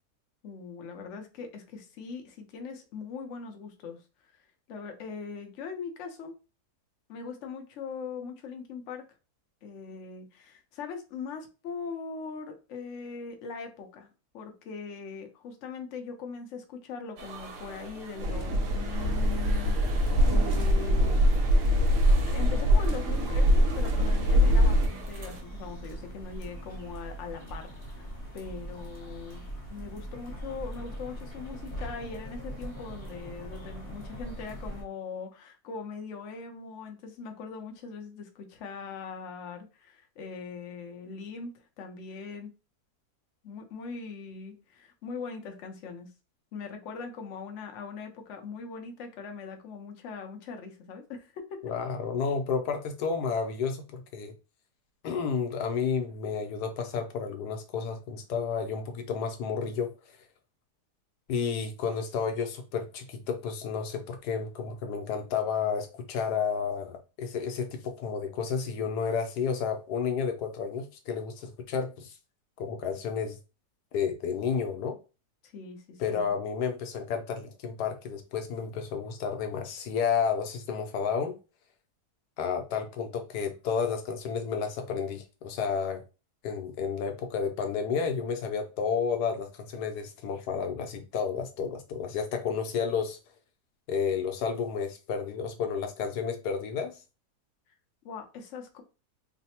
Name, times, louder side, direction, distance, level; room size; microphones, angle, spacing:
voice 1, 0.4-4.0 4.3-4.4 4.7-6.3 7.1-9.0 9.6-14.1 14.3-21.2 22.3-28.1 28.3-42.5 43.4-46.1 46.5-51.6 75.4-76.3 98.0-98.8, left 5 dB, 60° left, 0.9 m, -41 dB
sound 1, 17.2-25.4, right 2 dB, 85° right, 1.4 m, -45 dB
sound 2, 18.2-24.9, equal, 65° right, 0.9 m, -23 dB
outside general noise, 18.9-34.8, right 1 dB, 25° left, 1.0 m, -38 dB
voice 2, 51.6-54.3 55.0-59.9 61.3-72.2 72.6-73.4 73.9-74.9 76.0-81.4 82.4-86.0 86.4-93.2 93.9-96.9, left 6 dB, 80° left, 1.2 m, -31 dB
3.2 x 2.0 x 4.1 m
omnidirectional pair, 1.7 m